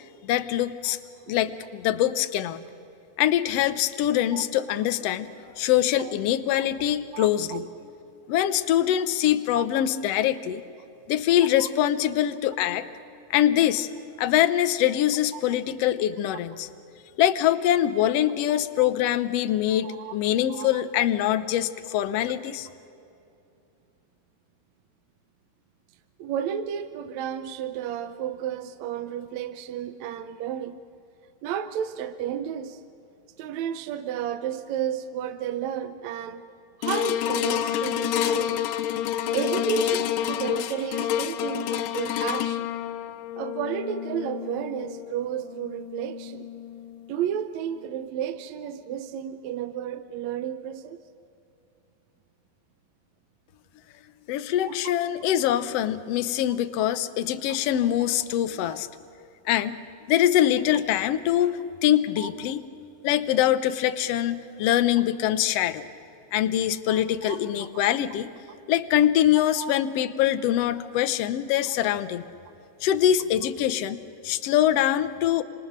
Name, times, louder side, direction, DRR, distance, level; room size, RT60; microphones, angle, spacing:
voice 1, 0.2-1.0 1.3-2.6 3.2-7.7 8.3-10.6 11.1-12.9 13.3-13.9 14.2-16.7 17.2-22.7 54.3-58.9 59.5-59.8 60.1-62.6 63.0-65.9 66.3-68.3 68.7-72.3 72.8-75.4, left 11 dB, 70° left, 11 dB, 1.6 m, -24 dB
voice 2, 4.3-4.8 6.0-6.1 6.6-6.7 7.1-7.6 9.5-9.7 11.6-11.7 15.3-15.4 18.5-18.9 19.7-20.1 20.5-20.8 26.2-30.8 31.4-32.8 33.4-36.4 36.8-38.7 39.3-42.7 43.3-46.5 47.1-51.0 54.7-54.9 58.7-58.8 62.2-62.3 66.9-68.0 69.6-69.7 71.7-71.8, right 9 dB, 70° right, 10 dB, 1.9 m, -32 dB
sound 1, 36.8-47.2 47.8-47.9, left 11 dB, 85° left, 2.4 m, -29 dB
29.5 x 26.5 x 6.7 m, 2.7 s
omnidirectional pair, 3.7 m